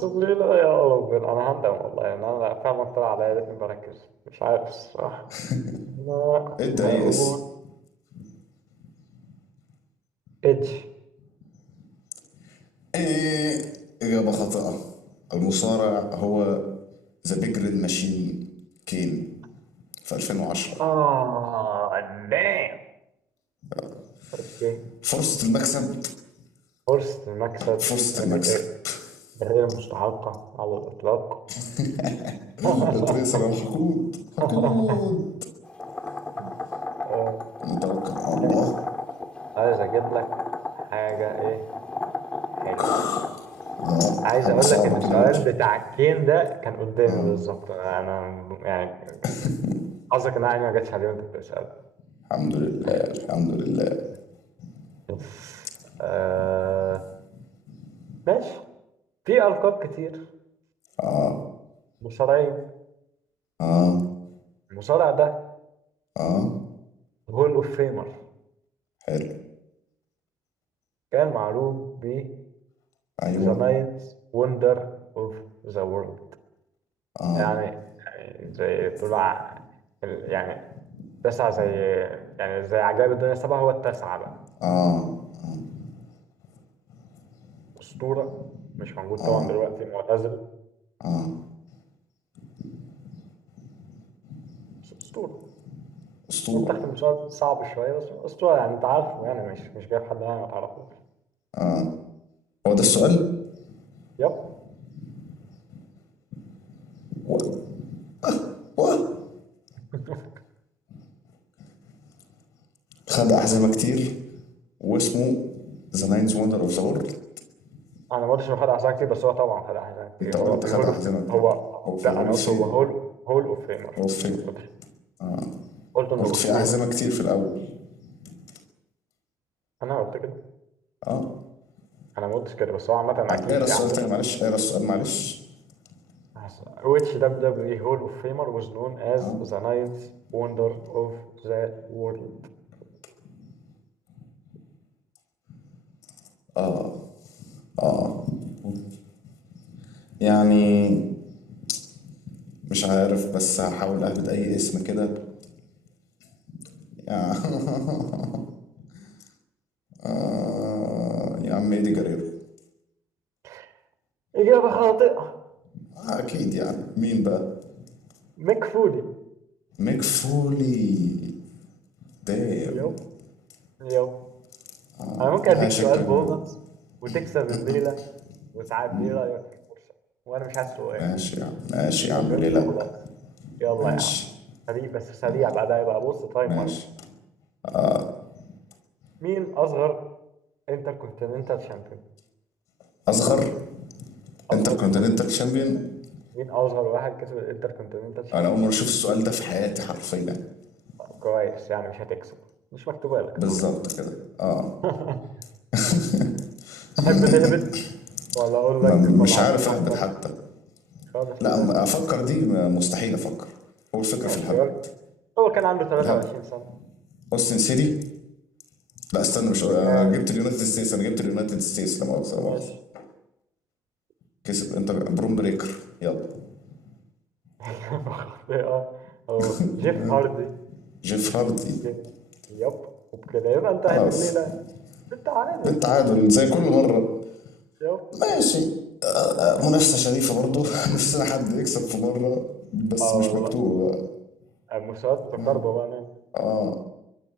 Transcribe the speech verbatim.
ليه لا يا راجل، انا هندم والله يعني، انا فعلا طلع عليا لازم بركز، مش عارف الصراحه. لا انت قيس. اقول ايدج. إيه إجابة خاطئة. المصارع هو ذا بيج ريد ماشين كين في ألفين وعشرة. اه دام. اوكي. فرصة المكسب فرصة المكسب فرصة كانت المكسب غير مستحقة على الإطلاق. التريسر الحقود حقود آه، نتوكل على الله. عايز أجيب لك حاجة إيه حلوة. لا عايز أقول لك إن هنصعب السؤال دلوقتي. بتاع الكين ده كان قدامي بالظبط، أنا يعني قصدك إن أنا عيني ما جاتش عليه وأنت بتسأل. الحمد لله الحمد لله. آه ماشي. في ألقاب كتير اه مصارعين. اه المصارع ده اه هول اوف فيمر، حلو. كان معروف ب ذا ايوه ناينث وندر اوف ذا وورلد. اه يعني يعني زي طلع ال- يعني تسعة، زي يعني زي عجائب الدنيا السبعة، هو التاسعة بقى. اه أسطورة مش موجود طبعا اه دلوقتي، معتزل، اه بس أسطورة. أنت تحت اسطورة. المسؤول صعب شوية، بس أسطورة يعني أنت عارفه، يعني مش مش جايب حد يعني ما تعرفوش. اه هو ده السؤال. يب. و... و... خد أحزمة كتير واسمه ذا ناينز وندر اوف ذا وورلد. أنا ما قلتش إنه خد أحزان كتير، بس هو طبعا خد أحزان انت كتير. هو قلت خد هول أوف أحزمة كتير. هو هو في لا، أنا قلت هو في هول هول أوف فيمر. هو في اه قلت إنه قلت في أسطورة. أحزمة كتير في الأول. أنا قلت كده، اه أنا ما قلتش كده، بس هو عامة اقرا أكيد في السؤال تاني أحزان. معلش اقرا السؤال معلش. Which W W E Hall of Famer was known as اه the ninth wonder of the world. اه اه يعني مش عارف، بس هحاول اهبط اي اسم كده يا آه يا عم ايدي جريرو. إجابة خاطئة. اكيد يعني مين بقى؟ ميك فولي. ميك فولي. دايم. يو يو أنا اه ممكن لا أديك سؤال شك. بونص وتكسب الليلة وساعات دي رأيك فرصة، وأنا مش عايز سؤال. ماشي يا عم ماشي يا عم ليه لا. يلا يلا يا عم، ماشي سريع بس سريع، بعدها يبقى بص تايمر. ماشي اه مين أصغر انتر كونتيننتال شامبيون؟ اصغر انتر أصغر كونتيننتال شامبيون. مين أصغر واحد كسب الانتر كونتيننتال انا اول شامبيون؟ مره اشوف السؤال ده في حياتي حرفيا. كويس، يعني مش هتكسب، مش مكتوبة لك. بالظبط كده اه تحب تهبط ولا أقول لك ما- مش عارف اهبط أفكر؟ حتى. خالص. لا ما افكر دي مستحيل افكر. هو الفكره في الهبد. هو كان عنده ثلاثة وعشرين سنة. اوستن سيتي. لا استنى مش انا جبت اليونايتد ستيتس انا جبت اليونايتد ستيتس لما مؤاخذة لا مؤاخذة. ماشي. كسب انتر بروم بريكر. يلا اه هو جيف هاردي. جيف هاردي. يب، وبكده يبقى انتهت خلاص الليلة بالتعادل. بالتعادل زي كل مره. يب. ماشي. آه، آه، منافسه شريفه برضه. نفسنا حد يكسب في مره بس اه مش والله، مكتوب بقى. المساواة في الضربة بقى نعم. اه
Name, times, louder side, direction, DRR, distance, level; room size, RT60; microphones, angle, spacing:
voice 1, 0.0-3.9 4.4-5.2 5.9-6.4 6.8-7.4 10.4-10.8 20.8-22.8 24.6-24.8 26.9-27.8 28.2-28.6 29.4-31.2 32.6-33.4 34.1-35.0 36.4-36.5 37.1-37.4 38.4-38.5 39.6-40.2 40.8-41.6 42.5-42.8 44.2-49.2 50.1-51.7 55.1-55.7 56.0-57.0 58.3-58.6 59.3-60.1 62.0-62.6 64.7-65.3 67.3-68.1 71.1-72.3 73.4-73.9 74.3-74.8 75.2-75.3 75.6-76.1 77.3-77.7 78.0-79.5 80.0-80.6 81.2-84.3 87.8-88.3 88.8-90.4 95.1-95.3 96.5-100.8 104.2-104.3 109.9-110.2 118.1-121.0 121.3-123.0 123.3-123.9 125.9-126.7 129.8-130.4 132.2-134.0 136.4-139.9 140.3-141.1 141.4-142.3 163.4-163.7 164.3-165.4 168.4-169.0 172.6-172.9 173.8-174.1 175.2-176.4 177.0-178.0 178.5-179.4 180.3-181.0 182.1-182.4 182.7-182.9 183.6-184.1 184.7-186.7 189.2-190.0 190.7-191.8 194.5-194.9 196.3-198.5 201.2-202.2 202.7-203.3 204.8-205.2 207.1-207.7 208.4-208.9 209.2-209.4 211.1-211.7 214.2-214.7 215.4-216.7 219.7-220.1 222.3-222.6 227.6-228.8 229.3-229.5 229.8-230.5 231.8-232.0 232.5-232.7 233.3-234.5 235.1-235.7 237.8-238.0 243.0-243.5 244.7-246.1, right 10 dB, 75° right, 12 dB, 3.5 m, -24 dB
voice 2, 5.3-5.8 6.6-7.3 8.1-8.2 12.9-13.7 14.0-14.8 15.3-16.7 17.2-18.3 18.9-19.3 20.1-20.8 24.3-24.6 25.0-26.1 27.6-28.6 28.8-29.0 31.5-34.0 34.4-35.3 37.6-38.7 42.8-43.5 43.8-45.3 47.1-47.3 49.2-49.9 52.3-54.0 54.6-54.7 58.1-58.2 61.0-61.4 63.6-64.0 66.2-66.5 69.1-69.3 73.2-73.6 77.2-77.5 80.3-80.4 80.9-81.0 84.6-85.9 87.9-88.0 89.2-89.5 91.0-91.3 94.3-94.4 95.7-95.8 96.3-96.7 101.5-101.9 102.6-103.2 105.2-105.4 107.0-108.4 108.8-109.1 113.1-114.1 114.8-117.1 120.2-121.2 121.9-122.7 124.0-124.4 125.2-125.5 126.2-127.7 128.2-128.3 131.0-131.3 133.3-135.4 139.2-139.4 146.6-146.9 147.7-148.4 148.6-148.8 150.1-151.0 151.7-151.8 152.6-155.1 157.1-158.4 158.9-159.1 160.0-162.3 166.0-167.5 169.8-171.3 172.2-172.9 174.9-176.3 177.1-177.2 177.5-177.6 178.9-179.1 181.0-182.7 183.4-184.3 185.2-185.4 186.4-186.8 187.6-188.0 193.1-194.1 194.5-195.8 198.3-200.4 203.4-204.7 205.7-207.8 208.1-208.4 208.8-210.3 211.4-213.5 213.9-214.6 216.0-216.2 217.3-218.0 219.1-222.6 222.9-223.0 224.4-226.5 229.4-230.2 231.0-231.8 233.9-234.3 235.6-237.1 238.1-238.7 239.0-242.4 242.7-244.0 245.4-245.6 246.3-246.8, left 4 dB, 80° left, 13 dB, 5.3 m, -24 dB
sound 1, 35.7-45.3, left 3 dB, 20° left, 2.4 m, -32 dB
25.0 x 22.0 x 9.4 m, 0.85 s
cardioid pair, 110°, 6 cm